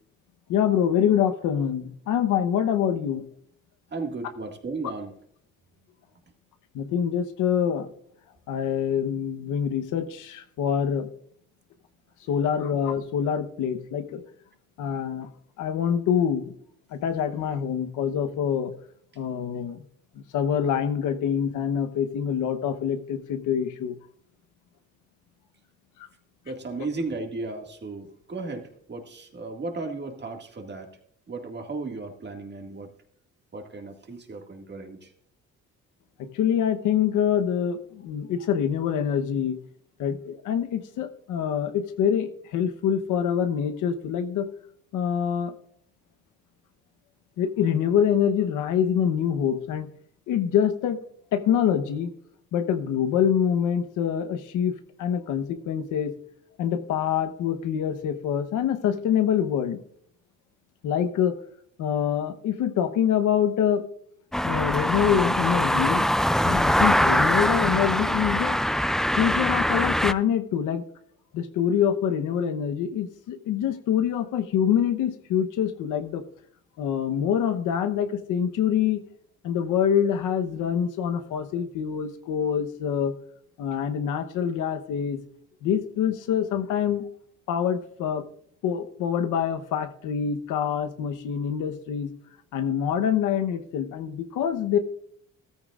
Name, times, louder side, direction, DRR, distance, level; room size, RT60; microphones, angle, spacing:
voice 1, 0.5-3.2 6.7-7.9 8.5-11.1 12.3-14.2 14.8-15.3 15.6-16.5 16.9-18.7 19.2-19.8 20.3-24.0 36.2-39.6 40.0-44.5 44.9-45.5 47.4-49.9 50.3-51.0 51.3-52.1 52.5-56.1 56.6-59.8 60.8-61.4 61.8-63.8 64.4-66.1 66.4-68.6 69.2-70.8 71.3-76.2 76.8-79.0 79.4-83.1 83.6-85.2 85.6-87.0 87.5-88.2 88.6-92.1 92.5-94.8, left 8 dB, 90° left, 8 dB, 1.0 m, -25 dB
voice 2, 3.9-5.1 26.4-30.9 31.3-32.9 33.5-35.1, right 3 dB, 35° right, 4 dB, 2.0 m, -35 dB
sound 1, 64.3-70.1, equal, ahead, 0.3 m, -23 dB
14.0 x 13.5 x 2.5 m, 0.65 s
cardioid pair, 90°, 30 cm